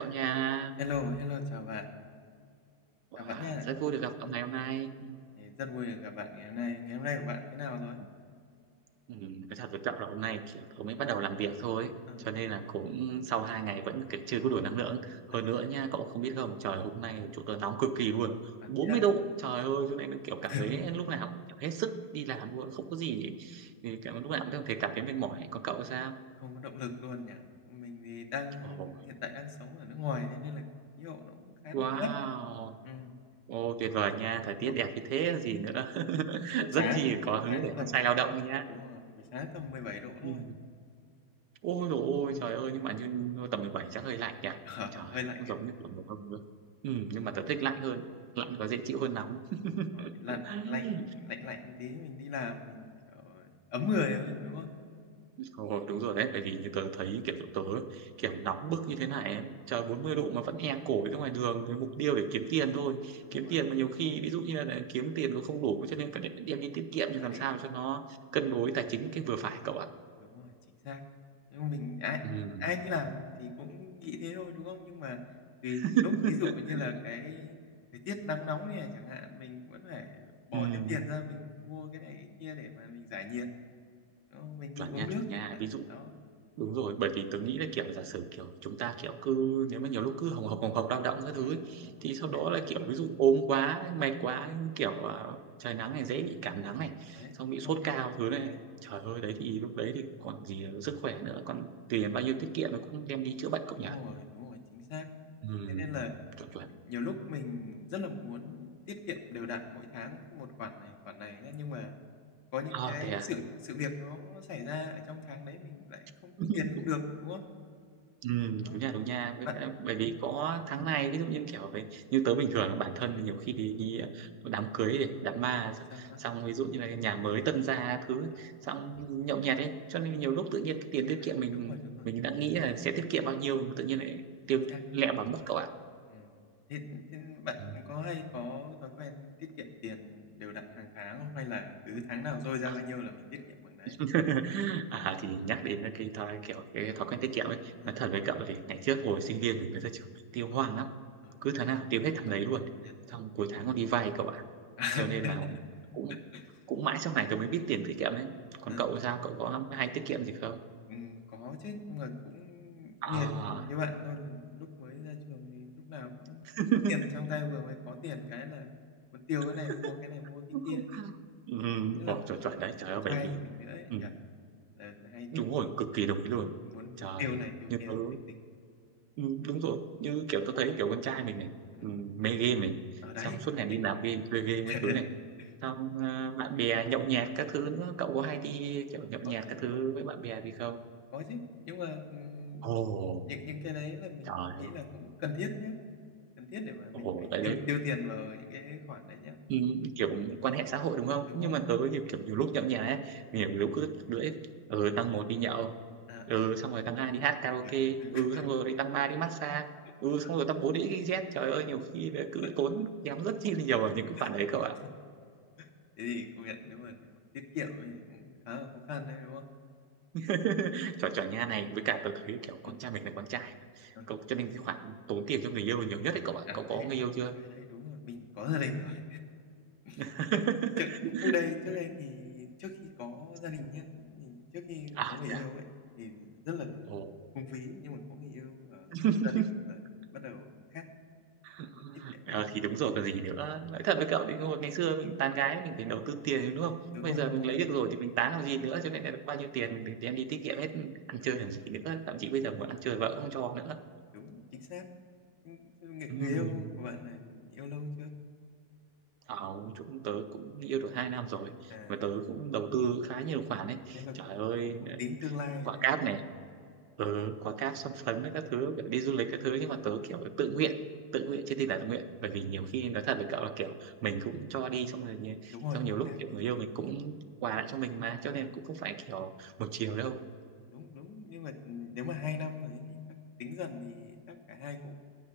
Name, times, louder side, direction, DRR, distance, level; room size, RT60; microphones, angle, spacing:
voice 1, 0.0-0.7 3.1-5.2 9.1-18.4 18.7-21.3 21.6-26.1 28.8-29.0 31.7-32.7 33.5-38.6 40.2-40.6 41.6-44.6 45.0-45.2 45.5-46.4 46.8-48.1 48.4-51.1 55.4-69.9 72.2-72.7 75.8-76.5 80.5-81.0 84.8-85.8 86.6-98.6 98.8-104.0 105.4-105.9 106.5-106.7 112.7-113.3 116.4-116.7 118.2-131.8 132.0-134.2 134.5-135.7 141.9-142.0 142.7-142.8 143.9-150.1 150.3-150.9 151.4-152.7 153.1-154.4 155.0-155.6 155.9-156.2 156.7-158.3 158.6-160.6 163.0-163.6 166.5-167.0 169.8-169.9 170.5-171.1 171.5-173.3 173.9-174.1 175.3-176.5 177.0-177.4 177.7-178.2 179.2-181.5 181.8-185.1 185.6-190.8 192.6-193.2 194.3-194.7 196.9-197.6 199.5-204.4 204.7-205.7 206.3-209.7 210.0-214.8 220.1-227.4 230.0-230.7 231.0-231.3 233.6-233.7 235.0-235.4 236.9-237.1 238.9-239.5 241.4-253.8 256.1-256.7 259.3-265.0 265.7-266.2 267.0-270.8 271.1-280.2, right 8 dB, 85° right, 10 dB, 1.3 m, -33 dB
voice 2, 0.8-1.9 3.2-3.7 4.2-4.3 5.4-8.0 12.1-12.2 18.8-19.0 20.5-20.7 26.4-30.7 31.0-32.1 32.8-33.1 34.6-34.7 36.6-37.0 37.3-38.0 38.7-40.4 42.3-42.5 44.6-45.5 50.0-50.4 50.7-50.8 51.1-54.7 63.2-63.5 67.2-67.4 70.2-70.5 70.8-71.0 71.5-72.2 72.6-75.2 75.6-77.6 78.1-83.5 84.3-85.2 85.5-86.1 92.2-92.3 97.1-97.4 97.6-97.7 98.4-98.6 103.8-105.4 105.8-106.1 106.7-111.9 112.5-117.4 118.7-118.8 119.4-119.6 120.8-120.9 125.9-126.2 131.2-131.3 131.7-132.1 134.7-134.8 136.1-136.3 136.7-144.0 147.8-147.9 151.2-151.4 152.8-152.9 154.8-155.4 156.3-156.5 158.7-158.8 160.9-166.5 166.9-168.7 169.1-170.8 172.0-172.2 173.1-174.1 174.8-175.4 176.7-177.9 181.6-181.9 183.0-183.4 184.7-185.0 189.2-189.8 191.1-192.7 193.2-195.7 196.4-199.4 201.3-201.5 203.3-203.4 206.1-206.3 207.6-207.7 208.0-208.5 212.4-212.5 214.2-214.3 215.6-215.7 216.0-219.5 223.9-224.1 226.5-226.9 227.4-229.2 229.8-230.0 230.3-230.4 230.8-230.9 231.2-235.6 236.0-237.0 237.3-238.9 239.2-239.4 239.7-239.8 240.1-240.8 241.7-241.8 242.1-242.4 246.9-247.5 251.2-251.3 254.1-254.9 255.4-258.1 261.7-262.0 263.9-264.4 264.6-265.9 275.5-275.8 276.1-276.2 280.7-283.0 283.4-284.9, left 5 dB, 85° left, 4 dB, 1.5 m, -39 dB
9.6 x 5.5 x 8.1 m, 2.2 s
omnidirectional pair, 1.8 m